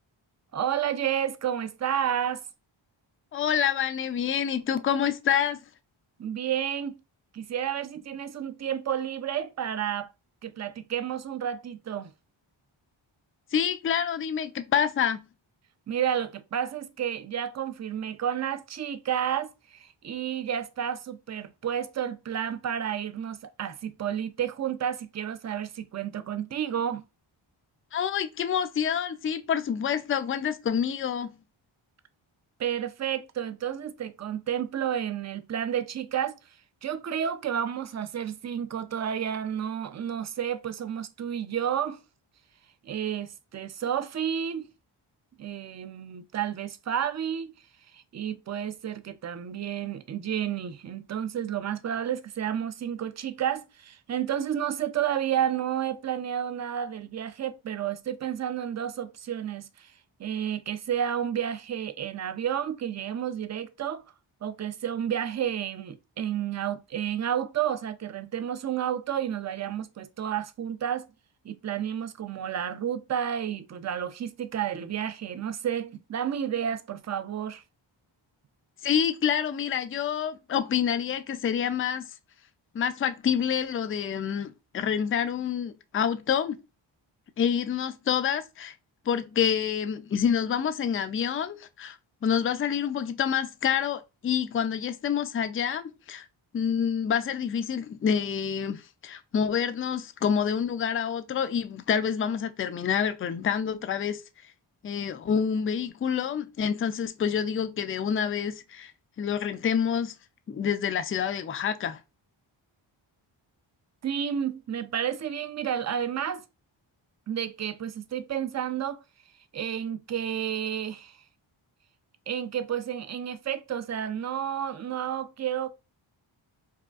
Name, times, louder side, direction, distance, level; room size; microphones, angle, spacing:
voice 1, 0.5-2.4 6.2-7.0 7.3-10.1 10.4-12.1 15.9-27.0 32.6-36.4 36.8-42.0 42.8-44.7 45.4-47.5 47.9-59.9 60.2-64.0 64.4-71.1 71.4-77.6 114.0-116.4 117.3-119.0 119.5-121.2 122.3-125.7, right 9 dB, 35° right, 0.4 m, -31 dB
voice 2, 3.3-5.6 13.5-15.2 27.9-31.3 78.8-82.0 82.7-86.6 87.4-88.7 89.1-96.3 96.5-104.2 104.8-108.9 109.2-110.1 110.5-112.0, left 8 dB, 30° left, 0.3 m, -27 dB
4.7 x 2.4 x 2.4 m
cardioid pair, 70°, 49 cm